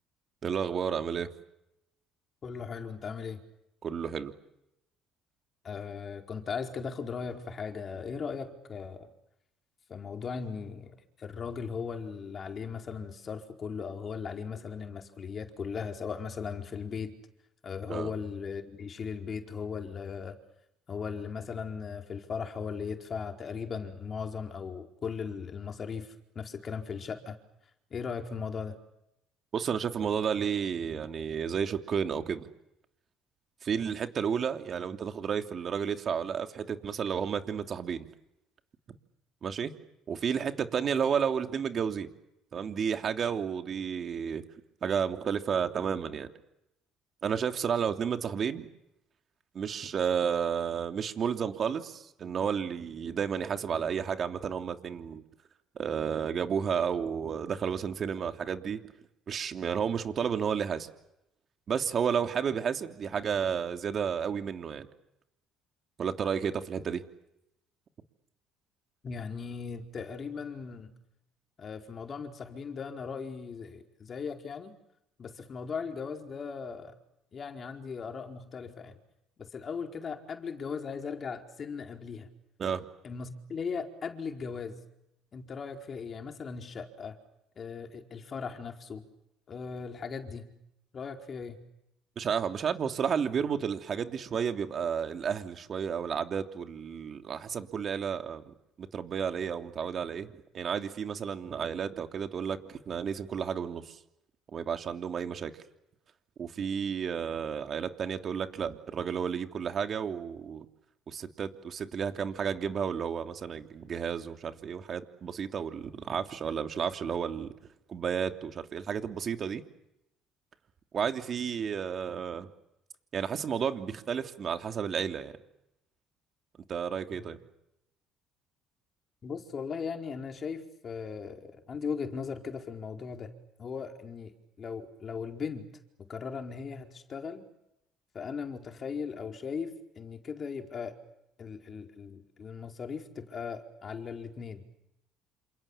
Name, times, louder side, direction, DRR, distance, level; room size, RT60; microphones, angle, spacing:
voice 1, 0.4-1.3 3.8-4.3 17.9-18.1 29.5-32.5 33.6-38.0 39.4-39.7 40.1-42.1 42.5-44.4 44.8-46.3 47.2-48.6 49.5-55.2 55.7-58.8 59.3-60.9 61.7-64.9 66.0-67.0 82.6-82.8 92.2-100.3 100.5-104.0 104.5-105.5 106.4-110.6 111.1-117.5 117.9-119.6 120.9-122.5 123.1-125.3 126.7-127.4, right 7 dB, 45° right, 7 dB, 3.1 m, -32 dB
voice 2, 2.4-3.4 5.6-9.1 9.9-17.1 17.6-20.4 20.9-27.4 27.9-28.8 69.0-70.9 71.6-74.7 75.2-76.9 77.3-79.0 79.4-82.3 83.0-84.8 85.3-87.2 87.6-89.0 89.5-90.5 90.9-91.6 127.1-127.2 129.2-133.3 133.6-135.7 136.0-137.5 138.1-141.0 141.4-144.6, left 6 dB, 40° left, 4 dB, 4.6 m, -38 dB
29.0 x 28.0 x 7.3 m, 0.83 s
supercardioid pair, 90°, 0 cm